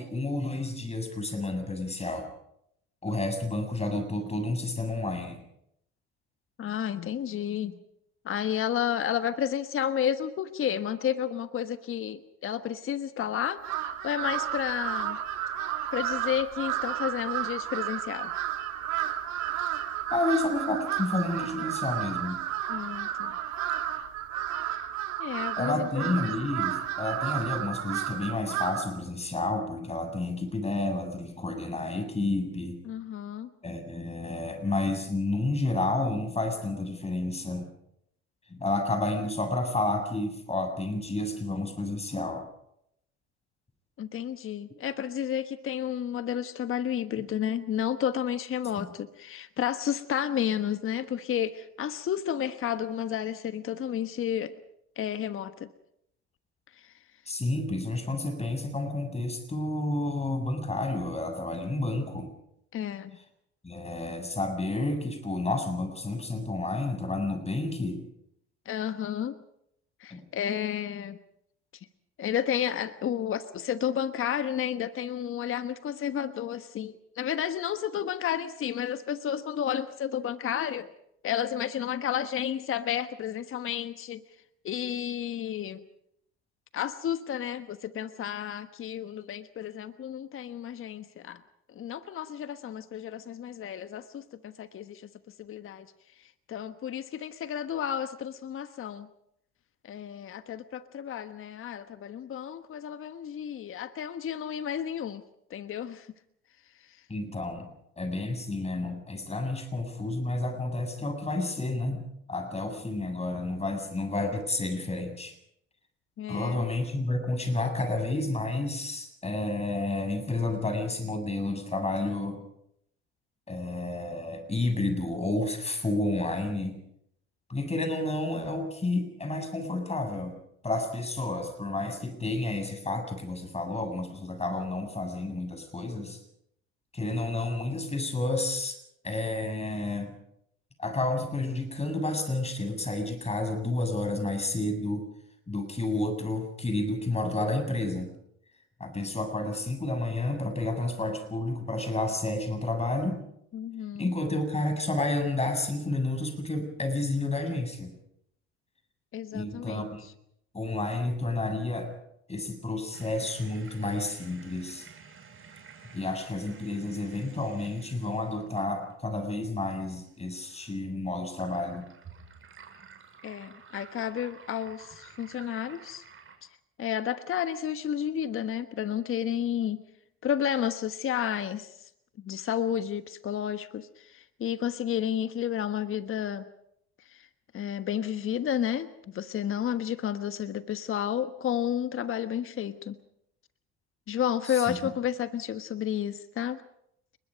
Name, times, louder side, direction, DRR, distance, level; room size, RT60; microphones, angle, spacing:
voice 1, 0.0-2.3 3.0-5.4 20.1-22.4 25.6-32.8 33.6-37.7 38.5-42.5 48.8-48.9 57.3-62.3 63.6-68.0 70.1-70.2 107.1-107.7 108.0-112.0 112.3-115.4 116.3-122.4 123.5-126.8 127.5-130.3 130.6-136.2 136.9-138.8 139.0-140.1 140.8-145.1 145.5-148.1 148.8-153.2 154.0-157.9 159.3-160.0 160.5-161.9 162.3-164.9 165.9-171.9 194.5-194.9, left 2 dB, 20° left, 6 dB, 7.6 m, -30 dB
voice 2, 6.6-7.8 8.2-15.2 15.9-18.3 22.7-23.4 24.7-24.8 25.2-26.1 32.8-33.5 44.0-54.6 55.0-55.7 56.8-56.9 62.7-63.2 68.6-69.4 70.0-71.2 72.2-80.9 81.2-84.2 84.6-85.8 86.7-91.4 91.7-95.1 95.4-95.9 96.5-99.1 99.8-105.2 105.5-106.1 116.2-116.6 153.5-154.1 159.1-159.9 173.2-176.0 176.8-179.8 180.2-181.7 182.2-186.4 187.1-187.3 187.5-193.0 194.1-196.6, left 9 dB, 40° left, 11 dB, 1.3 m, -31 dB
Crow, 13.6-29.0, right 12 dB, 60° right, 3.0 m, -32 dB
sound 1, 162.9-176.3, right 6 dB, 40° right, 7.6 m, -52 dB
30.0 x 21.0 x 5.3 m, 0.75 s
hypercardioid pair, 65°, 31 cm